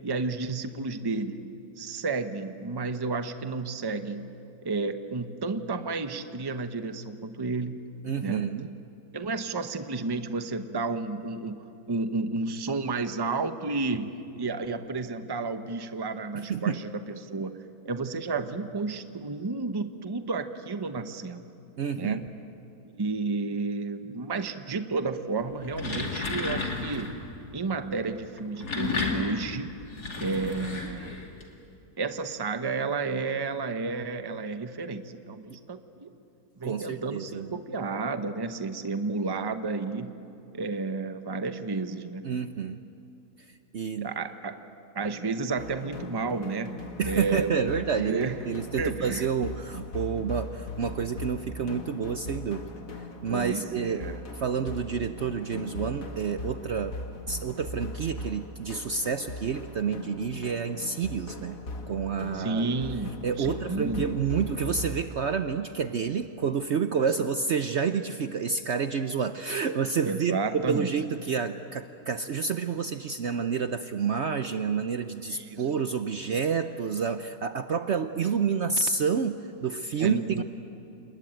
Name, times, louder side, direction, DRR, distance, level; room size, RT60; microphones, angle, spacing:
voice 1, 0.0-4.3 4.6-7.9 8.2-8.5 9.1-11.6 11.9-17.5 17.8-21.4 22.0-22.3 22.9-27.1 27.5-29.7 30.2-31.2 32.0-36.1 36.6-40.2 40.5-42.2 44.0-44.6 44.9-47.5 47.9-48.4 48.8-49.5 53.3-54.2 62.3-64.1 70.0-70.9 75.2-75.7 80.0-80.4, right 3 dB, 20° right, 9 dB, 0.8 m, -31 dB
voice 2, 8.0-8.7 16.3-16.8 21.8-22.3 36.6-37.5 42.2-42.8 43.7-44.1 47.0-52.7 53.2-54.0 54.3-57.0 57.3-61.6 61.9-62.6 63.2-80.4, right 6 dB, 55° right, 9 dB, 0.9 m, -29 dB
sound 1, 25.5-27.2 28.3-31.4, left 3 dB, 85° left, 3.3 m, -32 dB
sound 2, 45.6-65.0, left 2 dB, 60° left, 2.2 m, -40 dB
28.0 x 21.0 x 9.1 m, 2.8 s
omnidirectional pair, 1.6 m